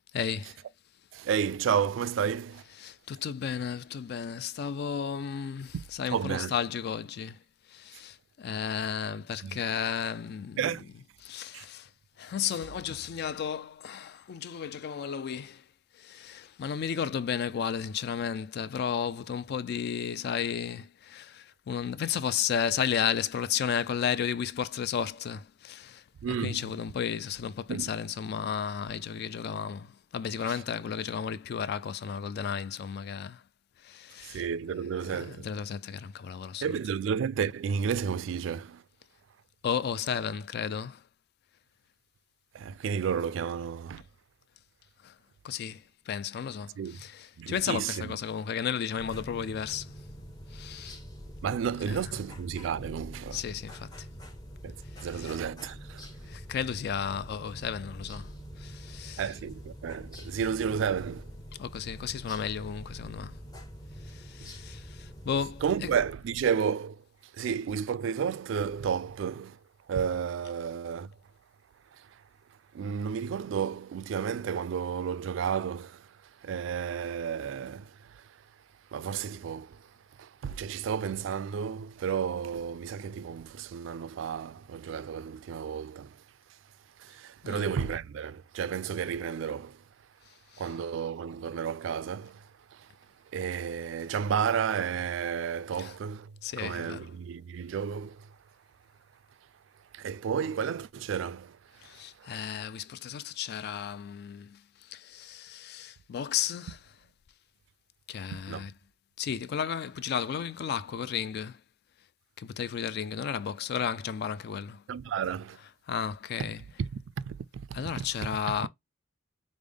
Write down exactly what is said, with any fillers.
Ehi, Ehi, ciao, come stai? tutto bene, tutto bene. Stavo, mm, sai, un Oh, po' bene. nostalgico oggi, eh, perché, mm, Eh? non so, oggi ho sognato un gioco che giocavamo alla Wii, ma non mi ricordo bene quale, sinceramente, però ho avuto un po' di, sai, un- penso fosse, sai, le- l'esplorazione con l'aereo di Wii Sports Resort, e quindi ci ho Mm. avuto un po', di- sono stato un po' a pensare, insomma, ai giochi che giocavamo. Vabbè, sicuramente quello che giocavamo di più era cosa, no? GoldenEye, insomma, che Sì, zero zero sette. zero zero sette che era un capolavoro E poi assoluto. zero zero sette in inglese come si dice? O o sette, credo. Eh, quindi loro lo chiamano... Così, penso, non lo so. Sì, Ci pensavo a questa giustissimo. cosa comunque, che noi lo diciamo in modo proprio diverso. Ma no- il nostro è più musicale comunque. Sì, sì, infatti. zero zero sette. Credo sia o o sette, non lo so. Eh sì, esattamente. zero zero sette. O così, così suona meglio comunque, secondo me. Boh, e- Comunque, dicevo, sì, Wii Sport Resort top. Eh, non mi ricordo ultimamente quando l'ho giocato. Eh, ma forse tipo, cioè ci stavo pensando, però mi sa che tipo forse un anno fa ho giocato per l'ultima volta. Però devo riprendere, cioè penso che riprenderò quando, quando tornerò a casa. E Ciambara è top sì, è come vero. mini- minigioco. E poi quale altro c'era? Eh, Wii Sport Resort c'era mm, Box, che No. sì, di quella con- pugilato, quello con l'acqua, col ring, che buttavi fuori dal ring. Non era Box, ora anche Giambaro, anche quello. Ciambara. Ah, ok. Allora c'era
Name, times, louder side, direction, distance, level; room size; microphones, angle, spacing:
voice 1, 0.1-0.6 2.8-7.4 7.7-10.9 11.2-11.9 12.2-15.6 15.9-33.4 33.8-34.5 35.0-36.8 39.6-41.0 45.0-45.1 45.4-49.9 50.5-51.0 51.8-52.2 53.3-54.1 54.9-55.4 56.3-59.3 61.6-63.4 64.0-65.9 87.4-87.7 90.5-90.7 95.8-96.0 96.4-97.1 101.8-106.9 108.1-108.7 109.2-111.6 112.4-114.8 115.9-116.6 117.7-118.7, left 7 dB, 55° left, 0.3 m, -33 dB
voice 2, 1.1-2.6 6.1-6.5 9.4-9.6 10.6-10.8 11.5-11.6 26.2-26.6 27.7-27.9 34.3-35.4 36.6-38.8 42.5-44.0 46.8-47.0 47.4-48.0 51.4-53.4 54.6-54.7 55.0-56.0 59.2-61.2 65.6-67.0 67.4-69.6 69.9-71.1 72.7-75.9 76.4-77.9 78.9-79.8 80.2-86.1 87.2-89.8 90.6-92.3 93.3-96.3 96.6-98.2 99.9-101.5 108.3-108.6 114.9-115.6 117.3-117.4 118.0-118.1, right 7 dB, 65° right, 0.3 m, -32 dB
sound 1, 49.0-66.0, equal, 20° left, 0.8 m, -45 dB
5.0 x 2.1 x 3.4 m
head